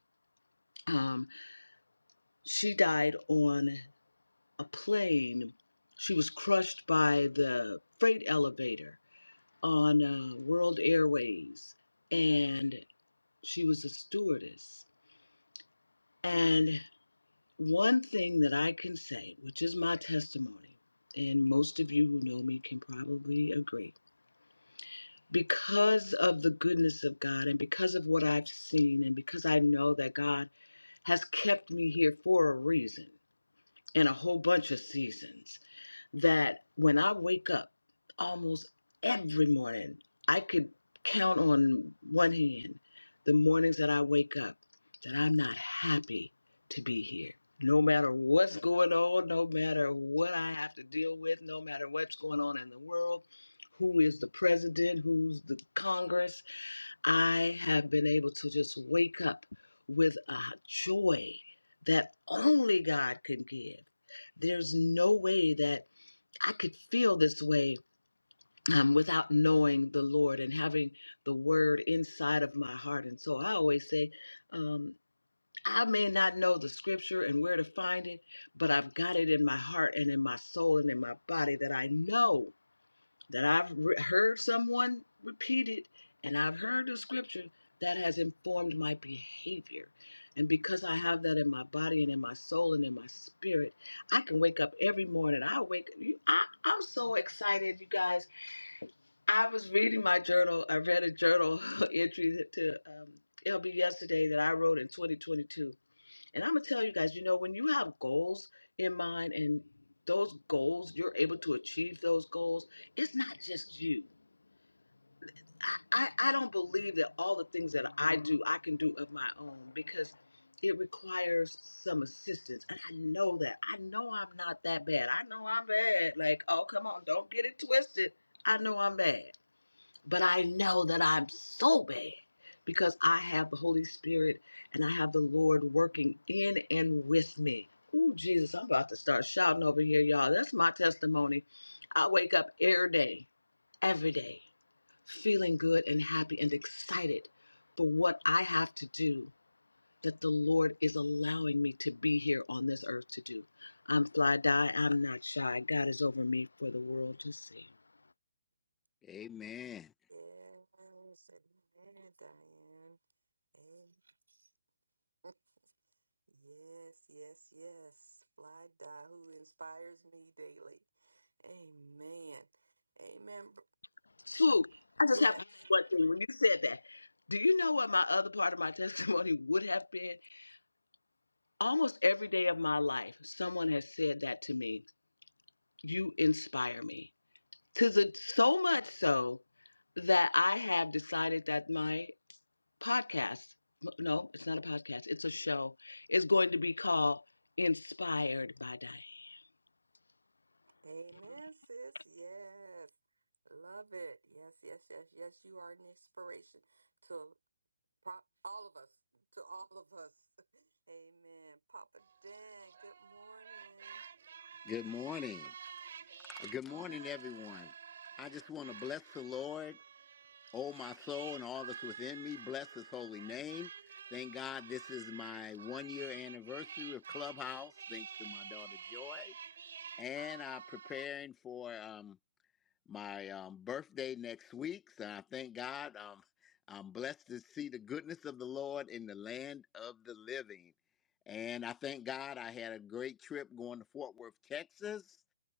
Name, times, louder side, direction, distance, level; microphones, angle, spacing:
voice 1, 0.9-1.7 2.4-3.9 4.6-5.5 6.0-9.0 9.6-11.7 12.1-12.8 13.4-14.8 16.2-16.9 17.6-20.6 21.1-23.9 24.8-30.5 30.8-33.1 33.9-37.7 38.2-38.7 39.0-40.0 40.3-40.7 41.0-44.5 45.0-46.3 46.7-47.3 47.6-53.5 53.8-59.4 59.9-61.5 61.9-63.8 64.1-65.8 66.4-67.8 68.7-74.9 75.6-82.5 83.3-85.8 86.2-87.5 87.8-98.9 99.3-103.1 103.4-105.7 106.1-108.5 108.8-109.6 110.1-114.1 115.2-115.3 115.6-120.2 120.6-128.1 128.4-129.3 130.1-137.7 137.9-143.2 143.8-144.4 145.1-147.3 147.8-149.3 150.0-157.7 174.3-174.7 175.0-175.4 175.7-180.6 181.6-184.8 185.8-187.1 187.7-189.4 190.0-192.1 192.8-193.5 193.8-197.2 197.6-199.4, left 3 dB, 80° left, 0.3 m, -31 dB
voice 2, 159.1-159.9 214.6-215.5 216.3-217.7 218.2-219.8 220.5-223.7 224.1-229.3 230.0-232.2 232.9-240.7 241.3-245.2, left 9 dB, 15° left, 1.8 m, -43 dB
voice 3, 160.1-163.0 163.6-163.9 164.3-164.5 165.2-165.3 165.6-165.7 166.3-173.7 174.7-174.8 175.1-175.7 200.8-202.9 203.4-207.4 208.0-210.1 210.5-214.0, right 3 dB, 80° right, 5.7 m, -51 dB
sound 1, 212.0-231.1, right 7 dB, 60° right, 4.5 m, -50 dB
figure-of-eight pair, 135°, 0 cm